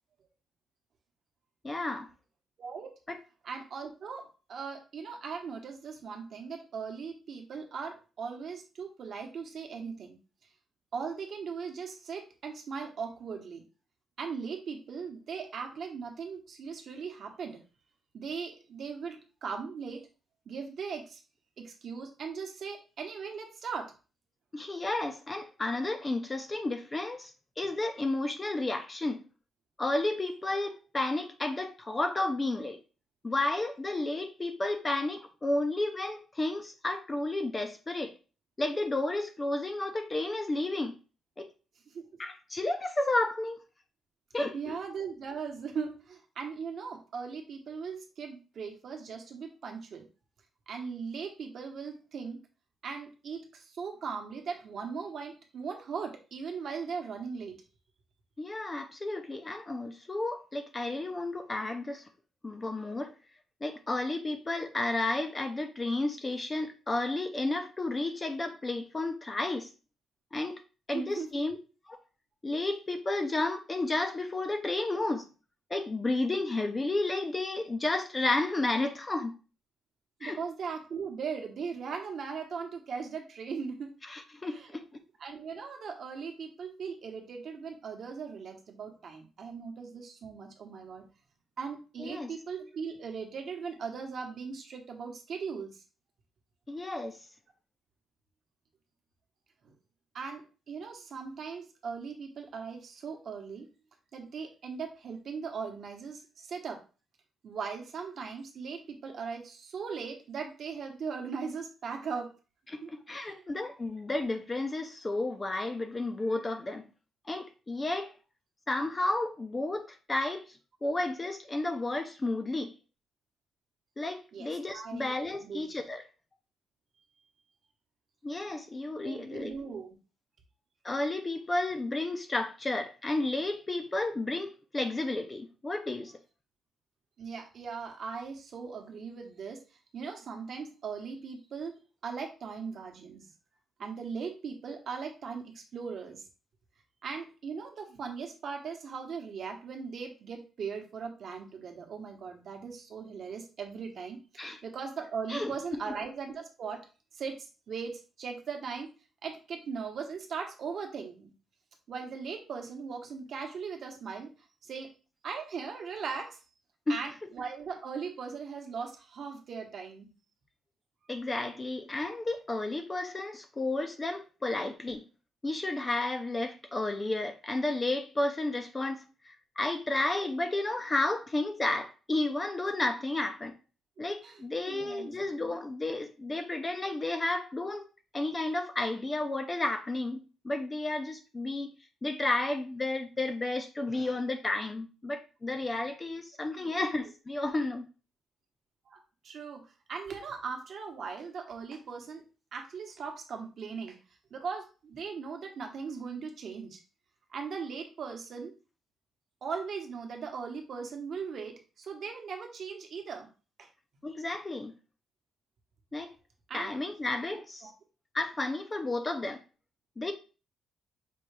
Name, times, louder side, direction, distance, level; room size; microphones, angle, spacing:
voice 1, 1.6-2.1 3.1-3.2 24.5-29.2 29.8-32.8 33.2-38.1 38.6-41.0 41.4-41.5 42.2-43.6 44.3-44.7 58.4-62.1 62.4-63.1 63.6-69.7 70.3-70.6 70.9-71.6 71.9-72.0 72.4-75.3 75.7-79.3 80.2-80.4 84.1-84.9 92.0-92.3 96.7-97.2 112.7-112.8 113.1-116.8 117.3-118.1 118.7-122.7 124.0-126.0 128.2-129.5 130.8-136.1 154.4-154.6 155.3-155.8 166.9-167.0 171.1-175.0 175.4-183.5 184.0-187.8 188.1-191.7 192.0-197.9 214.0-214.7 215.9-216.1 216.5-217.7 218.1-219.4 220.0-220.1, left 2 dB, 15° left, 0.4 m, -32 dB
voice 2, 2.6-3.0 3.4-10.2 10.9-13.6 14.2-17.6 18.1-20.1 20.5-21.2 21.6-23.9 41.9-42.1 44.5-50.1 50.7-52.4 52.8-57.6 70.9-71.3 80.2-83.9 84.5-84.7 85.2-91.0 91.6-95.8 99.6-99.7 100.1-103.7 104.1-106.8 107.4-112.3 112.8-112.9 113.2-113.4 124.3-125.1 125.4-125.7 129.0-129.9 137.2-139.6 139.9-143.3 143.8-146.2 147.0-156.8 157.2-158.9 159.2-161.3 161.9-164.4 164.6-164.9 165.2-166.4 166.9-170.1 184.2-185.1 196.5-196.7 198.8-199.0 199.2-199.6 199.9-202.2 202.5-204.0 204.3-206.8 207.3-208.6 209.4-213.3 213.6-213.7 216.5-216.7 217.3-217.7, right 5 dB, 45° right, 0.9 m, -39 dB
5.3 x 2.7 x 3.3 m
cardioid pair, 175°, 0 cm